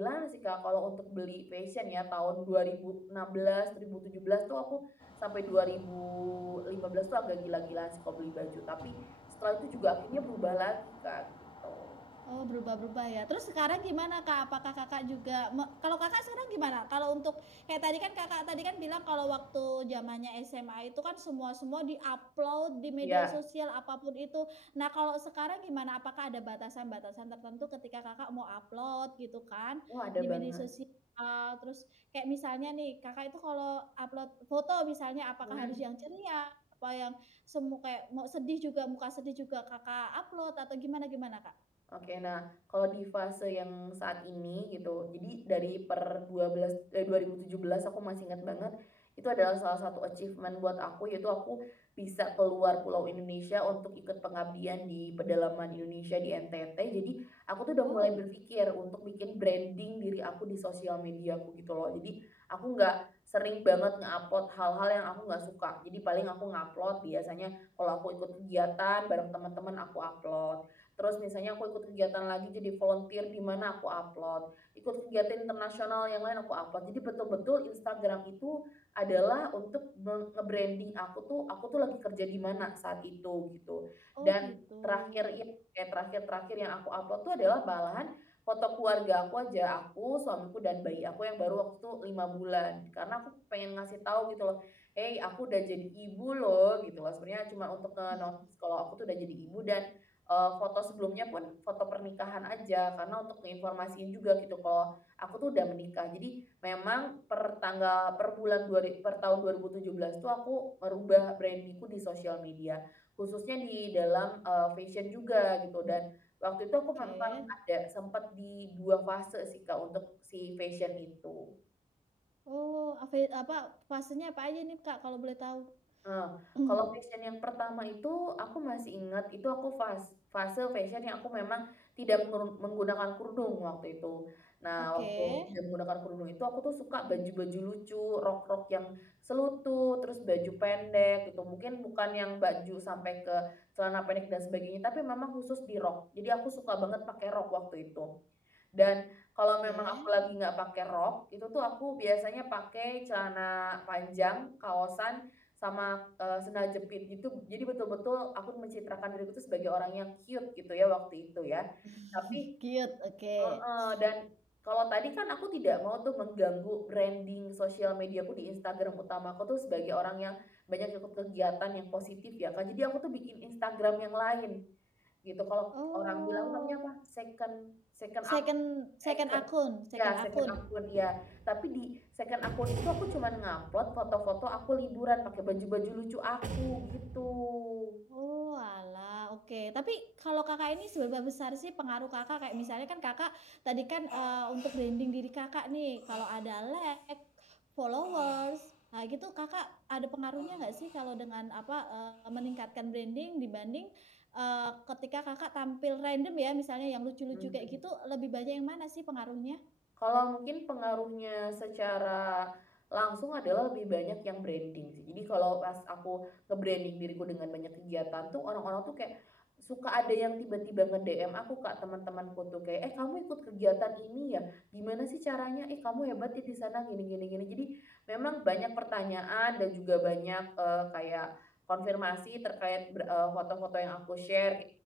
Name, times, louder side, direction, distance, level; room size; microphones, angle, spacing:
voice 1, 0.0-4.8 5.2-8.9 9.4-11.3 11.6-12.0 23.0-23.3 29.9-30.6 35.4-35.7 41.9-42.4 42.7-48.7 49.2-51.6 52.0-62.1 62.5-63.0 63.3-67.5 67.8-70.6 71.0-78.6 79.0-84.5 84.8-85.4 85.7-88.1 88.5-93.2 93.5-98.3 98.6-99.8 100.3-104.9 105.2-106.3 106.6-112.8 113.2-116.0 116.4-120.0 120.3-121.5 126.0-126.3 126.7-130.0 130.3-134.2 134.6-148.1 148.5-155.2 155.6-161.7 162.1-162.4 163.4-164.2 164.6-170.4 170.7-174.6 175.2-177.7 178.0-178.4 179.0-179.2 180.0-181.9 182.2-188.0 207.3-207.7 210.0-212.5 212.9-219.1 219.7-234.6, left 1 dB, 15° left, 3.6 m, -35 dB
sound 1, 5.0-19.6, left 2 dB, 40° left, 3.6 m, -54 dB
voice 2, 12.3-29.8 30.2-30.7 31.2-31.8 32.1-36.6 36.8-41.5 57.8-58.1 84.2-85.3 98.1-98.2 117.0-117.4 122.5-125.7 126.5-126.8 134.8-135.5 149.7-150.1 161.8-163.6 175.7-176.9 178.3-180.6 188.1-198.7 198.9-209.6, right 4 dB, 55° right, 1.1 m, -37 dB
sound 2, 180.3-181.7 182.4-185.8 186.4-187.4, right 4 dB, 70° right, 1.2 m, -42 dB
sound 3, 190.7-191.2 191.5-191.8 192.2-193.2 194.0-195.3 195.7-197.1 197.9-199.0 200.3-202.7, left 3 dB, 85° left, 4.1 m, -53 dB
28.0 x 11.5 x 2.6 m
wide cardioid pair, 95°, 14 cm